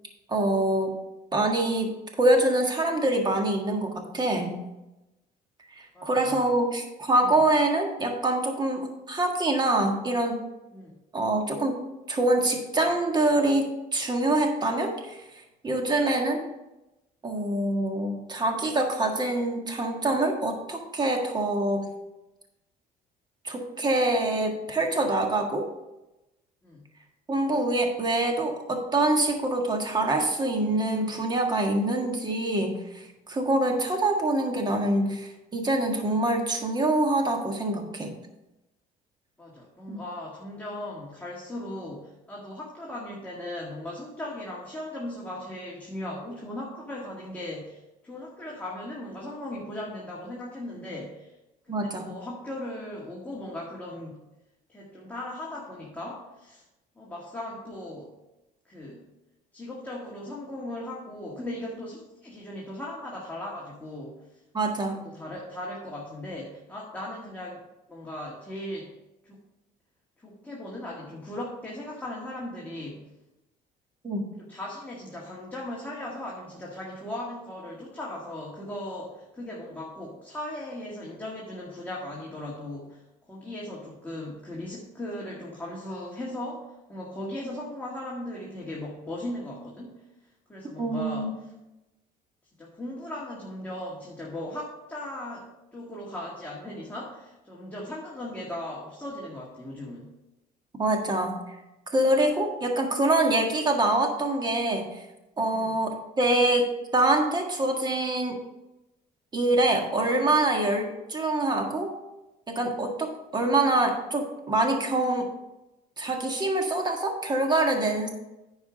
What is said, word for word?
어, 많이 보여주는 사람들이 많이 있는 것 같아. 맞아. 그래서 과거에는 약간 조금 학위나 이런, 어, 조금 좋은 직장들이 중요했다면 요즘에는, 어, 자기가 가진 장점을 어떻게 더 좋게 펼쳐나가고 음. 공부 외, 외에도 어떤 식으로 더 잘할 수 있는 분야가 있는지 그거를 찾아보는 게 나는 이제는 정말 중요하다고 생각해. 맞아. 뭔가 점점 갈수록 나도 학교 다닐 때는 뭔가 성적이랑 시험 점수가 제일 중요하고 좋은 학교를 가는 게 좋은 학교를 가면은 뭔가 성공이 보장된다고 생각했는데 근데 맞아. 또 학교를 오고 뭔가 그런 게 좀 따라 하다 보니까 어, 막상 또 그 직업적으로 성공을 하고 근데 이게 또 성공의 기준이 또 사람마다 달라가지고 맞아. 그것도 다를, 다를 것 같은데 나, 나는 그냥 뭔가 제일 좋 좋게 보는 아니 좀 부럽게 생각하는 사람들이 응. 좀 자신의 진짜 강점을 살려서 아니면 진짜 자기 좋아하는 거를 쫓아가서 그거 그게 뭔가 꼭 사회에서 인정해주는 분야가 아니더라도 거기에서 조금 그 리스크를 좀 감수해서 뭔가 거기에서 성공한 사람들이 되게 멋, 멋있는 것 같거든. 그래서 뭔가 어, 진짜 공부라는 점점 진짜 뭐 학자 쪽으로 가지 않는 이상 점점 상관관계가 없어지는 것 같아 요즘은. 맞아. 그리고 약간 그런 얘기가 나왔던 게, 응, 어, 내, 나한테 주어진 일에 얼마나 열중하고 약간 어떠, 얼마나 좀 많이 경, 자기 힘을 쏟아서 결과를 낸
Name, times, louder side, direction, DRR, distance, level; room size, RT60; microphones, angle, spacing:
voice 1, 0.3-0.9 1.3-4.6 5.7-10.4 11.1-11.8 12.1-13.6 13.9-15.2 15.6-16.5 17.2-21.9 23.4-25.7 27.3-38.1 39.9-40.0 51.7-52.1 64.5-65.0 74.0-74.2 90.8-91.3 100.8-101.6 101.9-105.0 105.4-106.7 106.9-108.4 109.3-111.9 112.5-115.3 116.0-118.1, right 2 dB, 25° right, 3 dB, 1.7 m, -25 dB
voice 2, 5.9-6.5 7.2-7.4 10.7-11.0 26.6-26.9 39.4-51.3 51.6-54.2 54.7-56.6 57.0-58.1 58.7-59.1 59.5-64.2 65.0-67.6 67.9-69.0 69.2-69.4 70.2-73.1 74.4-83.0 83.3-90.0 90.5-91.5 92.6-100.1 105.5-105.8, left 1 dB, 10° left, -5 dB, 1.8 m, -38 dB
9.6 x 4.8 x 5.1 m, 0.96 s
cardioid pair, 110°, 17 cm